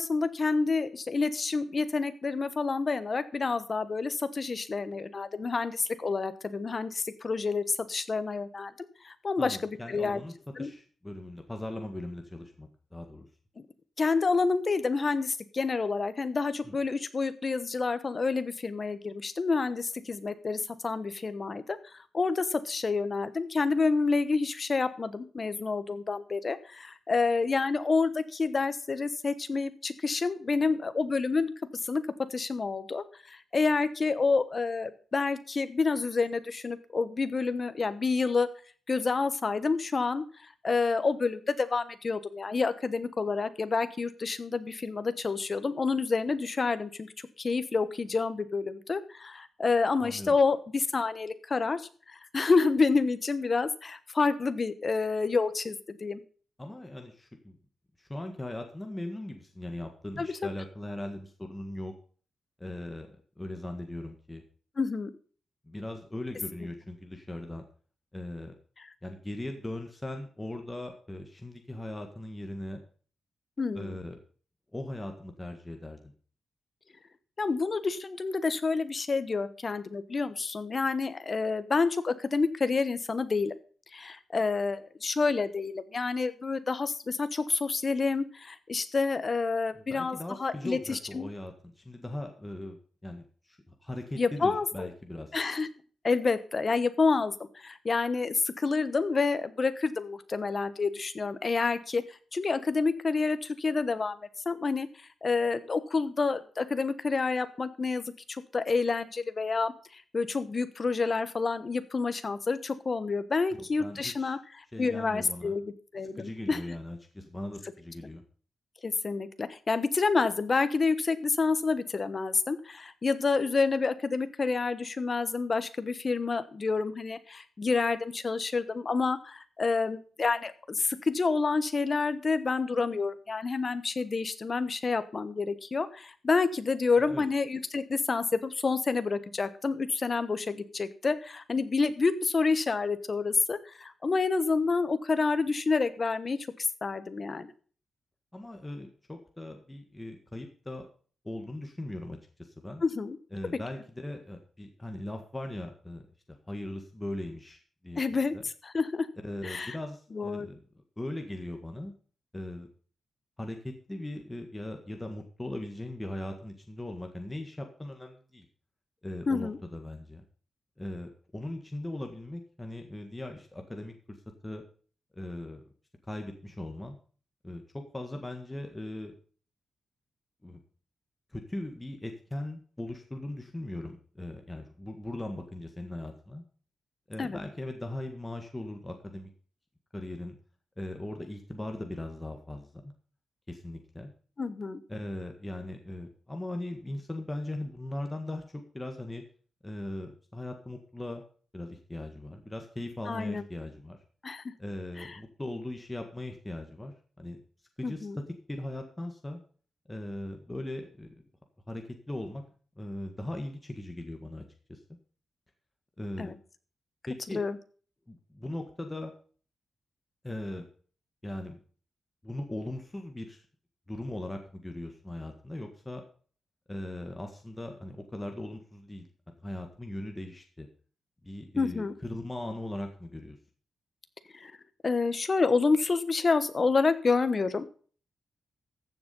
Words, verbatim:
Aslında kendi, işte, iletişim yeteneklerime falan dayanarak biraz daha, böyle, satış işlerine yöneldim. Mühendislik olarak tabii, mühendislik projeleri satışlarına yöneldim. Bambaşka Anladım. bir Kendi kariyer alanının çizdim. satış bölümünde, pazarlama bölümünde çalışmak daha doğrusu. Kendi alanım değil de mühendislik genel olarak. Hani, daha çok, Hımm. böyle, üç boyutlu yazıcılar falan öyle bir firmaya girmiştim. Mühendislik hizmetleri satan bir firmaydı. Orada satışa yöneldim. Kendi bölümümle ilgili hiçbir şey yapmadım mezun olduğumdan beri. Eee, yani, oradaki dersleri seçmeyip çıkışım benim, o bölümün kapısını kapatışım oldu. Eğer ki o, eee, belki biraz üzerine düşünüp o bir bölümü, yani, bir yılı göze alsaydım şu an, eee, o bölümde devam ediyordum, yani. Ya akademik olarak ya belki yurt dışında bir firmada çalışıyordum. Onun üzerine düşerdim çünkü çok keyifle okuyacağım bir bölümdü. Eee, ama, işte, Anlıyorum. o bir saniyelik karar benim için biraz farklı bir, eee, yol çizdi diyeyim. Ama, yani, şu şu anki hayatından memnun gibisin. Yani, yaptığın Tabii, işle tabii. alakalı herhâlde bir sorunun yok. Eee, öyle zannediyorum ki. Hı hı. Biraz öyle görünüyor Kesinlikle. çünkü dışarıdan. Eee, yani, geriye dönsen orada, eee, şimdiki hayatının yerine, Hımm. eee, o hayatı mı tercih ederdin? Ya, bunu düşündüğümde de şöyle bir şey diyorum kendime, biliyor musun? Yani, eee, ben çok akademik kariyer insanı değilim. Eee, şöyle değilim, yani, böyle, daha s mesela çok sosyalim, işte, eee, Belki biraz daha daha sıkıcı olacaktı o iletişim hayatın. Şimdi daha, ııı, yani, şu hareketlidir Yapamazdım. belki biraz. Elbette, ya, yapamazdım. Yani, sıkılırdım ve bırakırdım muhtemelen diye düşünüyorum eğer ki çünkü akademik kariyere Türkiye'de devam etsem, hani, eee, okulda akademik kariyer yapmak ne yazık ki çok da eğlenceli veya böyle çok büyük projeler falan yapılma şansları çok olmuyor. Belki Yok, yurt bence hiç dışına şey bir gelmiyor üniversiteye bana, sıkıcı gitseydim. geliyor yani açıkçası. Bana da sıkıcı Sıkıcı. geliyor. Kesinlikle. Yani, bitiremezdim. Belki de yüksek lisansı da bitiremezdim ya da üzerine bir akademik kariyer düşünmezdim. Başka bir firma diyorum, hani, girerdim, çalışırdım ama, emm, yani, sıkıcı olan şeylerde ben duramıyorum. Yani, hemen bir şey değiştirmem, bir şey yapmam gerekiyor. Belki de diyorum, Evet. hani, yüksek lisans yapıp son sene bırakacaktım. üç senem boşa gidecekti. Hani, bile büyük bir soru işareti orası ama en azından o kararı düşünerek vermeyi çok isterdim yani. Ama, eee, çok da bir, eee, kayıp da olduğunu düşünmüyorum açıkçası ben. Hı hı. Eee, Tabii ki. belki de, eee, bir, hani, laf var ya, eee, işte, "Hayırlısı böyleymiş." diye bizde. Evet. Eee, biraz, eee, Doğru. öyle geliyor bana. Eee, hareketli bir, eee, ya ya da mutlu olabileceğin bir hayatın içinde olmak, hani, ne iş yaptığın önemli değil, eee, Hı o hı. noktada bence. Eee, onun içinde olabilmek, hani, eee, diğer, işte, akademik fırsatı, eee, işte, kaybetmiş olman, eee, çok fazla bence, eee, ııı, kötü bir etken oluşturduğunu düşünmüyorum. Eee, yani, bu buradan bakınca senin hayatına. Eee, Evet. belki evet, daha iyi bir maaşı olurdu akademik kariyerin. Eee, orada itibarı da biraz daha fazla kesinlikle. Hı hı. Eee, yani, eee, ama, hani, insanın bence, hani, bunlardan daha çok biraz, hani, eee, işte, hayatta mutluluğa biraz ihtiyacı var. Biraz keyif almaya Aynen. ihtiyacı var. Eee, mutlu olduğu işi yapmaya ihtiyacı var. Hani, Hı sıkıcı, hı. statik bir hayattansa, eee, böyle, eee, ha hareketli olmak, eee, daha ilgi çekici geliyor bana açıkçası. Eee, Evet. peki, Katılıyorum. bu noktada, eee, yani, bunu olumsuz bir durum olarak mı görüyorsun hayatında yoksa, eee, aslında, hani, o kadar da olumsuz değil, hani, hayatımın yönü değişti, bir, Hı eee, hı. kırılma anı olarak mı görüyorsun? Eee, şöyle, olumsuz bir şey as olarak görmüyorum.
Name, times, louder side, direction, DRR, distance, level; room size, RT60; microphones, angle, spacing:
voice 1, 0.0-8.7 9.0-10.2 10.6-10.7 13.6-13.7 14.0-31.5 31.8-32.0 32.3-38.5 38.9-56.2 60.2-60.4 64.8-65.1 73.6-74.0 77.4-83.5 83.9-91.3 94.2-94.9 95.3-95.7 96.0-104.1 104.4-116.6 118.8-147.5 152.8-153.2 153.5-153.6 158.0-159.1 159.4-159.8 160.1-160.5 169.3-169.6 187.2-187.4 194.4-194.8 203.1-203.4 204.2-204.4 205.0-205.2 207.8-208.2 216.2-216.3 217.3-217.6 231.6-231.9 234.3-234.5 234.8-237.7, left 4 dB, 35° left, 12 dB, 1.1 m, -28 dB
voice 2, 9.4-13.3 16.6-16.8 50.0-50.4 56.6-57.6 58.0-61.9 62.6-64.4 65.6-67.6 68.1-68.5 69.0-72.8 73.7-74.2 74.7-76.1 89.7-95.4 113.8-114.4 114.7-115.5 116.2-118.2 137.0-137.2 148.3-150.9 151.2-152.2 152.6-152.8 153.3-156.1 156.5-158.0 158.3-158.4 159.2-160.6 161.0-161.9 162.3-162.7 163.4-168.5 169.0-170.2 170.8-174.2 174.4-174.6 175.1-175.6 176.1-177.0 177.4-179.1 180.4-180.6 181.3-186.4 187.1-189.3 189.9-190.4 190.8-192.9 193.5-194.1 194.9-199.2 199.6-201.2 201.5-204.0 204.6-207.4 207.8-208.1 208.5-209.4 209.9-211.2 211.7-212.4 212.8-214.8 216.0-216.3 217.1-217.4 218.1-219.1 220.2-220.7 221.2-221.6 222.2-223.4 223.9-226.0 226.7-229.1 229.4-230.7 231.2-233.4, left 1 dB, 10° left, 4 dB, 1.7 m, -39 dB
14.5 x 7.2 x 5.4 m, 0.42 s
wide cardioid pair, 140°, 0 cm